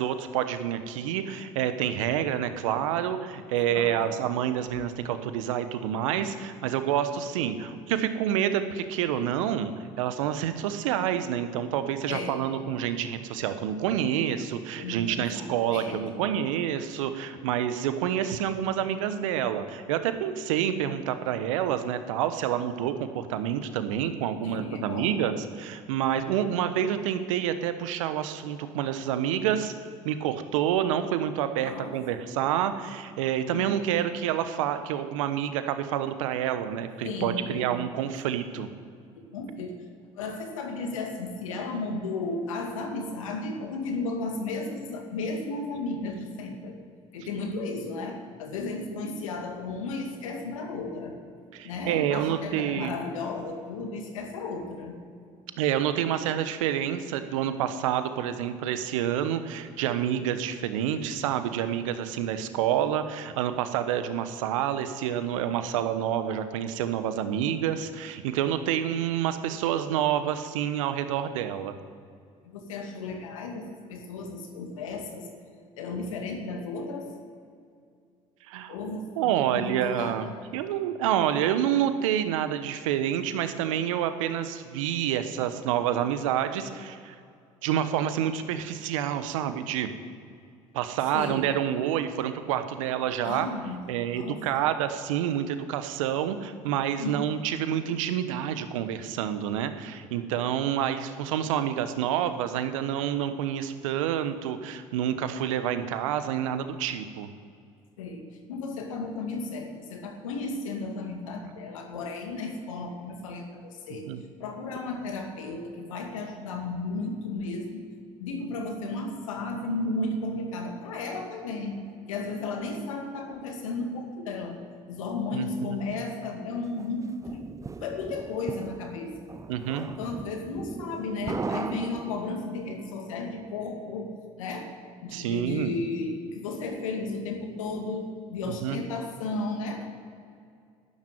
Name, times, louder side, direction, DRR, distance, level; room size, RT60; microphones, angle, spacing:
voice 1, 0.0-25.3 25.6-29.7 30.0-38.7 51.5-53.0 55.6-71.7 78.5-78.7 79.2-87.2 87.6-89.9 90.7-93.5 93.9-107.3 114.1-114.2 125.3-125.8 129.5-129.9 135.1-135.7 138.5-138.8, right 10 dB, 75° right, 10 dB, 1.1 m, -28 dB
voice 2, 3.7-4.2 12.1-12.4 14.8-16.0 24.4-25.2 31.6-32.0 33.5-33.7 37.0-37.6 39.3-39.7 40.2-46.8 47.1-51.1 51.6-55.0 72.4-75.3 75.8-77.1 78.7-80.3 91.1-91.5 93.2-93.9 94.1-94.6 97.0-97.2 100.3-100.5 108.0-114.1 114.4-117.8 118.2-121.8 122.1-124.6 124.9-127.4 127.8-129.3 130.0-134.1 134.4-134.7 135.0-139.9, left 3 dB, 80° left, 3 dB, 2.3 m, -34 dB
sound 1, 126.8-132.7, right 4 dB, 20° right, 0.6 m, -38 dB
12.0 x 9.7 x 9.2 m, 2.3 s
hypercardioid pair, 60°, 17 cm